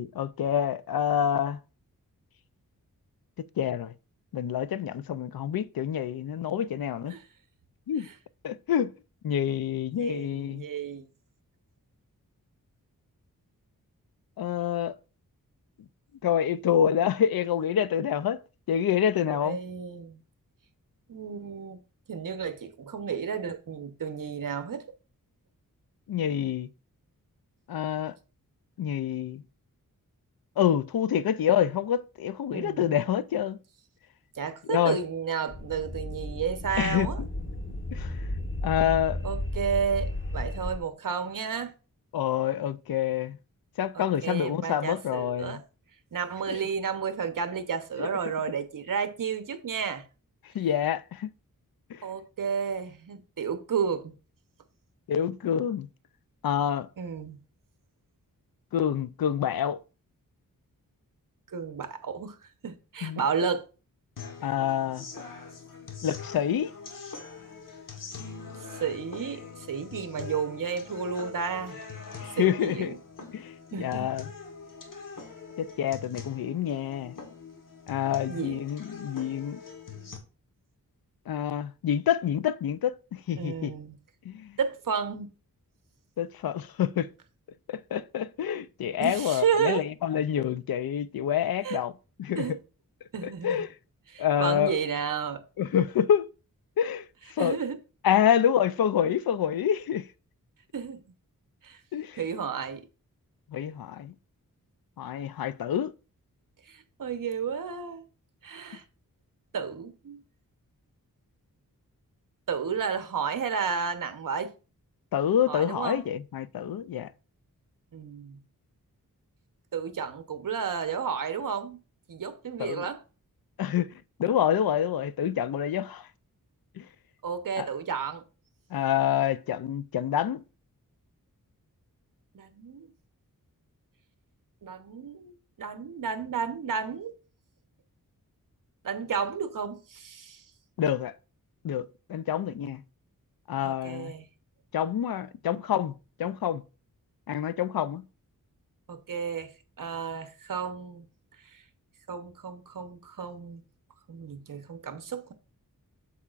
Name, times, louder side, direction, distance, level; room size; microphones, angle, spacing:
voice 1, 0.0-1.6 3.6-3.9 4.3-7.2 7.9-8.1 8.4-8.9 9.2-10.6 14.4-14.9 16.2-18.4 18.7-19.6 26.1-26.7 27.7-28.1 28.8-29.4 30.6-33.6 34.7-35.0 36.8-37.3 37.9-38.1 38.6-39.2 42.1-43.4 43.8-45.6 46.5-46.6 48.0-48.1 50.5-51.3 51.9-52.0 55.1-55.9 56.4-56.9 58.7-59.8 63.0-63.2 64.4-65.1 66.0-66.7 72.2-72.9 73.3-74.3 75.6-77.1 77.9-79.6 81.3-83.7 84.3-84.5 86.2-87.1 87.7-91.9 92.2-92.4 93.2-93.7 94.2-94.7 95.6-96.3 96.8-97.0 97.4-97.6 98.0-100.0 101.9-102.2 103.5-104.1 105.0-105.9 115.1-117.1 122.6-122.9 123.6-123.9 124.2-126.1 126.8-126.9 127.6-127.7 128.7-130.4 140.8-141.1 141.6-142.8 143.5-144.1 144.7-145.9 146.2-146.6 147.3-148.0, left 9 dB, 85° left, 0.5 m, -27 dB
voice 2, 10.0-11.1 19.3-20.2 21.1-21.8 22.1-24.8 32.5-32.9 34.4-37.2 39.2-41.7 43.9-45.6 46.1-50.0 52.0-54.1 57.0-57.4 61.5-62.3 62.6-63.6 68.7-71.8 72.4-73.0 73.7-74.1 78.3-78.6 83.4-84.0 84.6-85.3 89.0-89.8 91.6-91.8 92.3-92.6 93.1-93.6 94.1-95.4 97.4-97.8 100.7-101.0 101.6-101.8 102.2-102.8 106.7-108.0 108.4-108.8 109.5-110.2 112.5-114.5 115.5-116.0 117.9-118.4 119.7-121.8 122.1-123.0 127.2-128.2 132.3-132.9 134.6-137.1 138.8-140.4 143.6-144.3 148.9-149.5 149.8-151.1 151.5-151.6 152.1-153.6 154.1-155.3, right 6 dB, 65° right, 1.0 m, -32 dB
sound 1, 35.5-40.8, left 1 dB, 35° left, 1.2 m, -34 dB
sound 2, 64.2-80.2, left 5 dB, 65° left, 1.4 m, -43 dB
8.4 x 7.0 x 2.5 m
wide cardioid pair, 100°, 35 cm